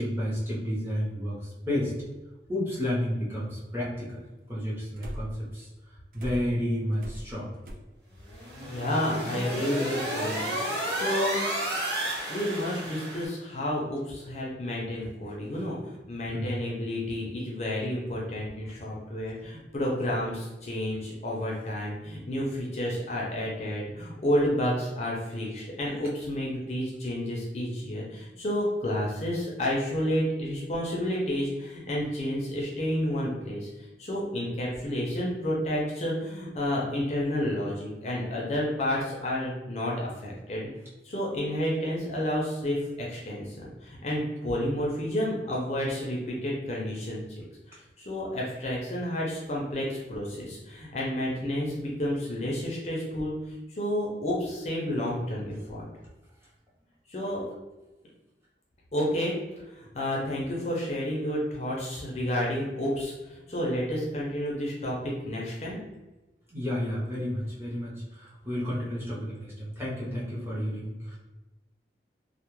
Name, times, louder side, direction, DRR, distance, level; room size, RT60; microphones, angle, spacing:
voice 1, 0.0-1.9 2.5-4.2 4.5-5.7 6.1-7.6 16.3-16.5 66.5-71.2, equal, 15° right, -7 dB, 0.7 m, -31 dB
sound 1, 5.0-5.5 6.1-7.7, equal, 50° right, 0.3 m, -39 dB
sound 2, 8.2-13.2, right 1 dB, 80° right, 1.2 m, -32 dB
voice 2, 8.7-11.8 12.3-40.7 41.0-47.2 47.7-55.9 57.1-57.4 58.9-59.3 59.6-65.8, left 1 dB, 40° left, -3 dB, 0.4 m, -30 dB
2.2 x 2.0 x 3.0 m, 1.1 s
head